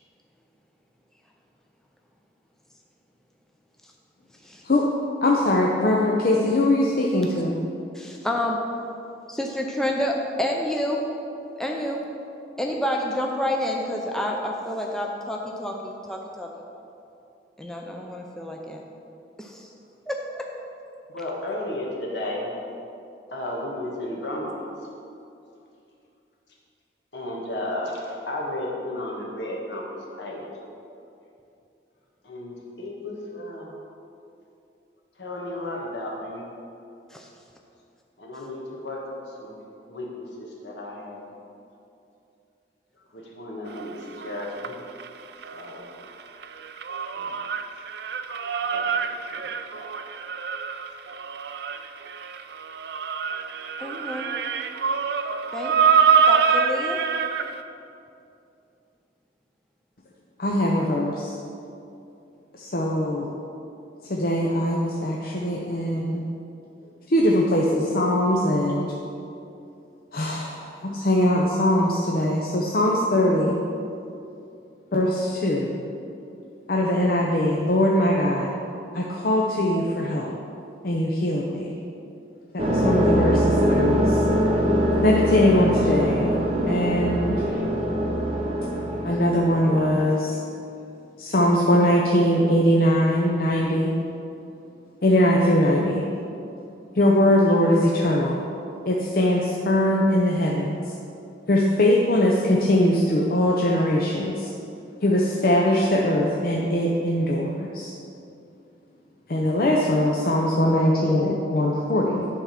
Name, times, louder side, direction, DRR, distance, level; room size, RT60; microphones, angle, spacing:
voice 1, 5.2-7.6 60.4-61.3 62.5-63.3 64.1-66.2 67.1-68.9 70.1-73.6 74.9-75.8 76.7-78.5 78.9-80.3 80.8-81.7 82.5-84.2 85.0-86.4 86.7-87.6 89.0-90.4 91.2-93.9 95.0-96.0 97.0-98.4 98.9-100.9 101.5-104.5 105.0-107.9 109.3-112.3, left 1 dB, 55° left, -2 dB, 0.6 m, -21 dB
voice 2, 7.9-8.6 9.3-11.0 11.6-12.0 12.6-16.5 17.6-18.8 19.4-19.7 20.1-20.4 37.1-37.3 53.8-54.3 55.5-56.0 56.3-57.0, left 1 dB, 5° left, 0 dB, 0.5 m, -29 dB
voice 3, 21.1-22.5 23.3-24.7 27.1-30.4 32.2-33.7 35.2-36.4 38.2-39.6 39.9-41.3 43.1-44.8 45.5-45.8 47.1-47.4 48.7-49.9 51.7-51.8, left 1 dB, 80° left, -3 dB, 1.5 m, -34 dB
sound 1, 43.8-45.8 46.0-57.6, right 6 dB, 65° right, 0.4 m, -25 dB
sound 2, 82.6-90.0, equal, 30° right, 0.8 m, -23 dB
10.5 x 3.7 x 5.7 m, 2.7 s
head